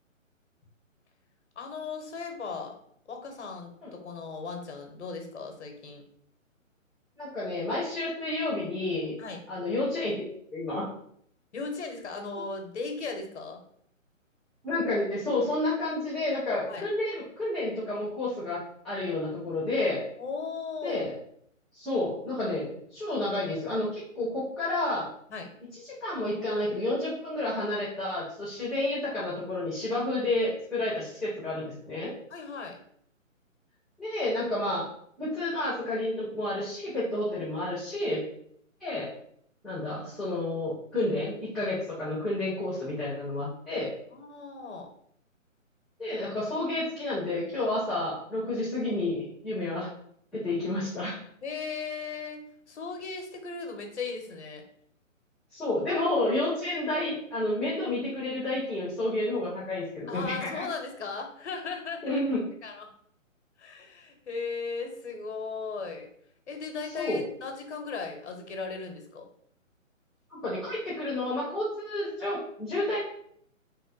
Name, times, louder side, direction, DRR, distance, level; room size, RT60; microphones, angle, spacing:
voice 1, 1.6-2.8 3.1-6.0 9.2-9.4 11.5-13.6 16.7-16.8 20.2-21.0 25.3-25.5 32.3-32.8 44.1-44.9 51.4-54.6 60.1-62.2 62.6-62.9 63.6-66.1 66.5-69.3, left 4 dB, 55° left, 4 dB, 0.8 m, -37 dB
voice 2, 7.2-9.1 9.5-10.8 14.6-18.6 18.8-20.0 20.8-21.1 21.7-25.1 25.9-32.1 34.0-34.9 35.2-38.2 38.8-39.1 39.6-43.9 46.0-49.9 50.3-51.2 55.5-60.7 62.0-62.4 67.0-67.2 70.3-73.0, left 2 dB, ahead, -14 dB, 0.3 m, -30 dB
3.0 x 2.1 x 3.7 m, 0.68 s
hypercardioid pair, 155°, 40 cm